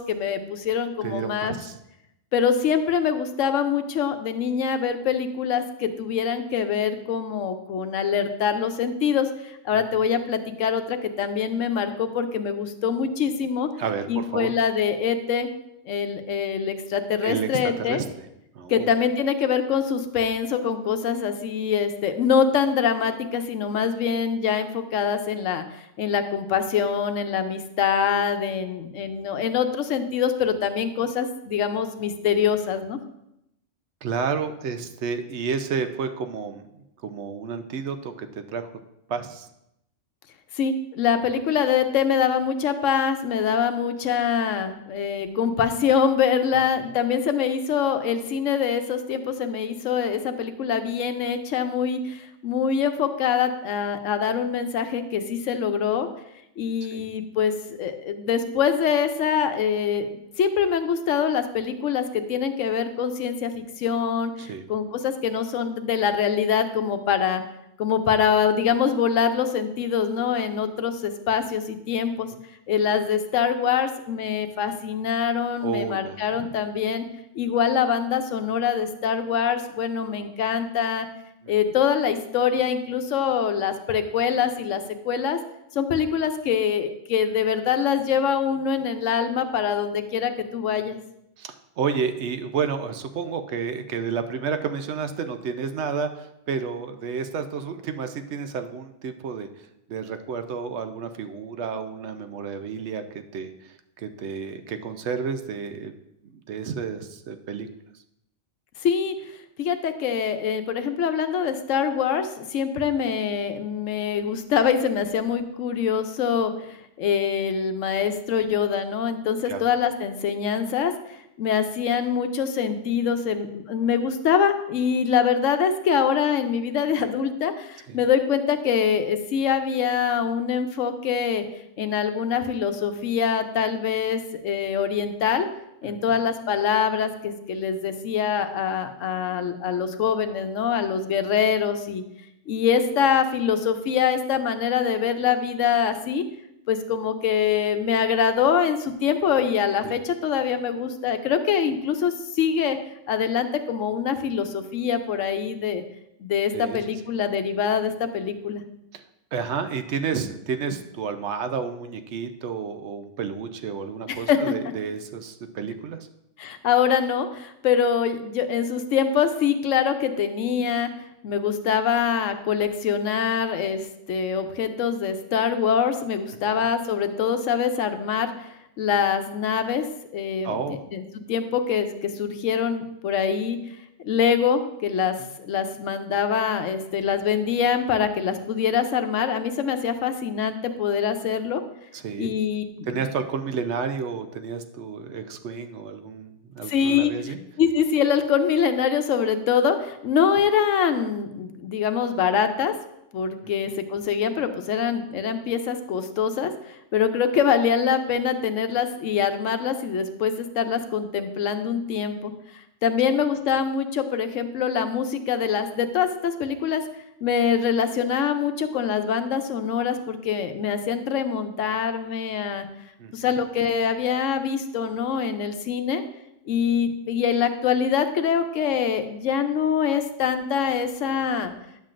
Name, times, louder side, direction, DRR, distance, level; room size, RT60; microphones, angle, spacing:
voice 1, 0.0-1.5 2.3-13.7 14.1-15.5 15.9-18.0 18.7-33.0 40.5-56.1 56.6-60.1 60.4-67.4 67.8-72.3 72.7-77.0 77.3-81.1 81.5-85.4 85.7-91.0 108.8-109.1 109.6-120.9 121.4-131.4 131.8-135.5 135.8-142.0 142.5-146.2 146.7-152.8 153.1-155.8 156.2-158.6 164.1-164.5 166.4-170.9 171.2-178.5 178.8-179.9 180.1-183.6 184.0-191.6 192.2-193.0 196.7-197.1 197.6-202.7 203.1-216.8 217.2-222.7 223.1-226.0 226.5-231.5, left 7 dB, 90° left, 8 dB, 1.0 m, -24 dB
voice 2, 1.0-1.8 9.7-9.8 13.8-14.5 17.2-18.1 18.5-18.9 34.0-38.7 39.1-39.5 56.9-57.1 64.4-64.7 75.6-76.5 81.4-81.5 91.4-105.9 106.2-107.7 119.5-119.6 127.9-128.0 135.8-135.9 149.8-149.9 156.5-156.8 158.9-159.0 159.3-166.0 176.5-176.6 180.4-180.8 185.2-185.3 191.9-192.3 192.9-197.4 203.4-203.5 223.0-223.1, right 6 dB, 70° right, 8 dB, 0.9 m, -31 dB
10.5 x 7.3 x 2.5 m, 0.82 s
omnidirectional pair, 1.3 m